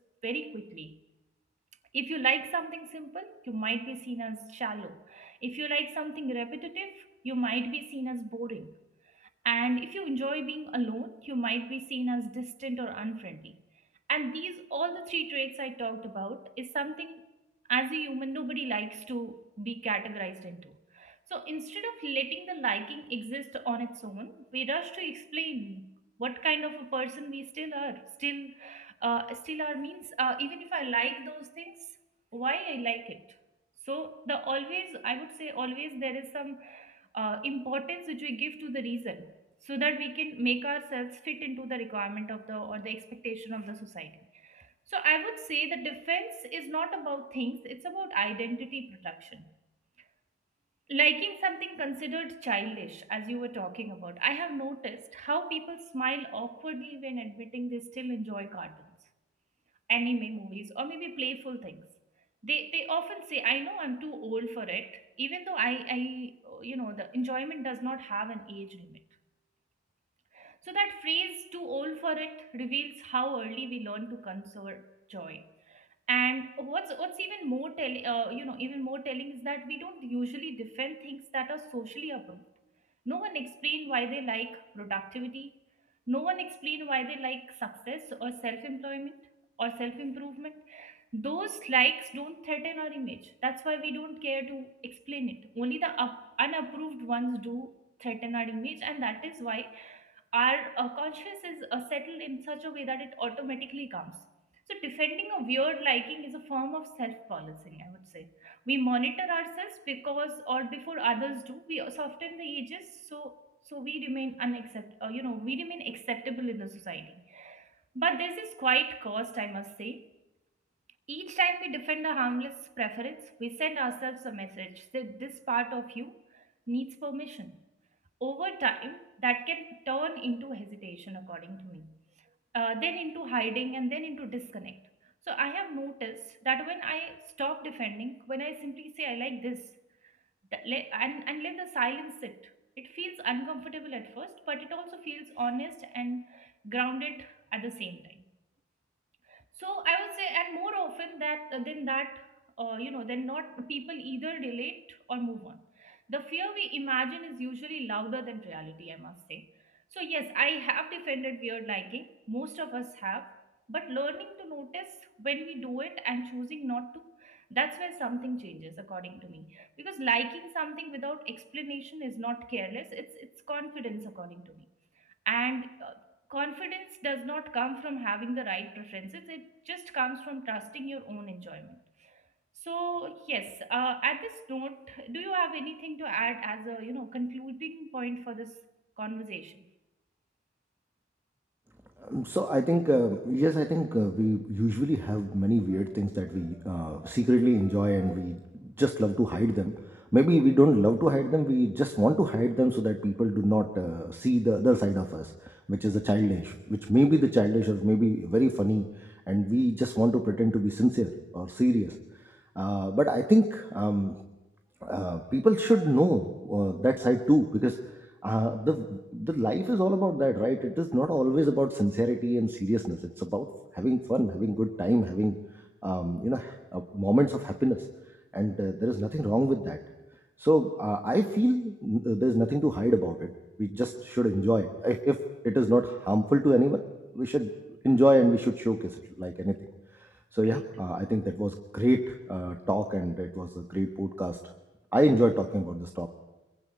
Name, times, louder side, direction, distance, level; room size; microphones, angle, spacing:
voice 1, 0.2-1.0 1.9-8.7 9.2-13.6 14.1-17.2 17.7-25.9 26.2-31.7 32.3-33.2 33.9-39.3 39.6-49.5 50.9-58.9 59.9-61.9 62.4-69.0 70.3-74.8 75.1-82.4 83.1-85.5 86.1-89.2 89.6-97.7 98.0-104.2 104.7-113.3 113.7-117.7 117.9-120.1 121.1-127.6 128.2-132.0 132.5-134.8 135.3-139.7 140.5-142.4 142.8-148.2 149.3-152.3 152.6-159.5 159.9-163.3 163.7-174.6 175.3-176.0 176.3-181.8 182.6-188.5 189.0-189.7 240.5-240.6, right 4 dB, 40° right, 1.3 m, -34 dB
voice 2, 192.0-212.0 212.2-214.1 214.8-217.8 218.2-223.5 223.7-225.4 225.8-227.9 228.3-229.8 230.4-233.3 233.6-236.8 237.1-239.6 240.0-244.4 244.9-246.1, equal, 10° right, 1.2 m, -26 dB
25.5 x 22.5 x 9.6 m
head